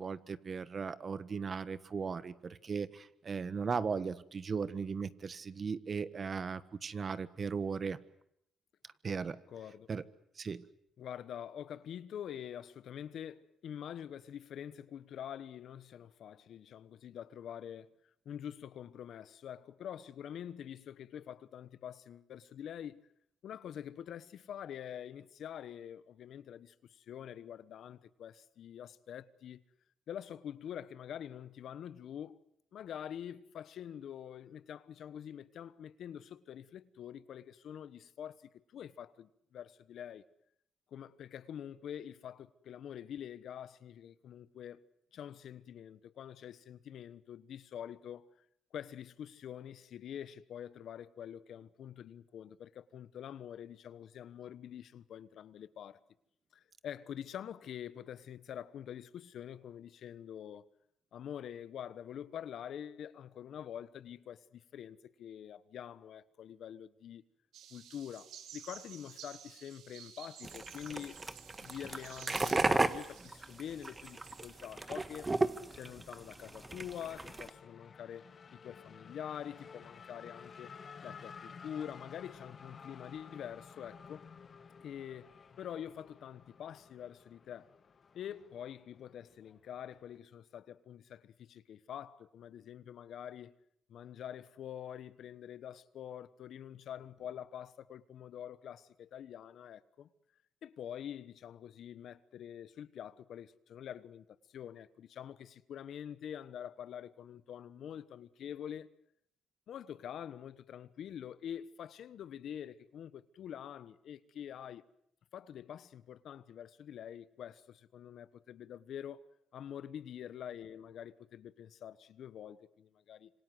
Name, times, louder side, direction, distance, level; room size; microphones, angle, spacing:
voice 1, 0.0-8.0 9.0-9.4 9.9-10.0 10.4-10.6, right 5 dB, 40° right, 1.4 m, -37 dB
voice 2, 9.5-9.9 11.0-17.9 18.2-23.1 23.4-29.6 30.1-32.4 32.7-40.3 40.9-44.8 45.1-48.3 48.7-56.0 56.5-60.6 61.1-67.2 67.7-71.2 71.6-75.3 75.7-78.3 78.5-80.7 81.0-84.2 84.8-87.7 88.1-93.5 93.9-100.1 100.6-108.9 109.7-114.8 115.3-119.2 119.5-123.3, left 9 dB, 70° left, 1.2 m, -46 dB
sound 1, 67.5-74.6, right 9 dB, 80° right, 2.9 m, -53 dB
sound 2, 70.4-77.5, right 2 dB, 20° right, 1.6 m, -34 dB
Race car auto racing / Accelerating revving vroom, 73.2-90.2, left 6 dB, 45° left, 1.8 m, -54 dB
26.5 x 25.5 x 7.9 m
cardioid pair, 90°, 0 cm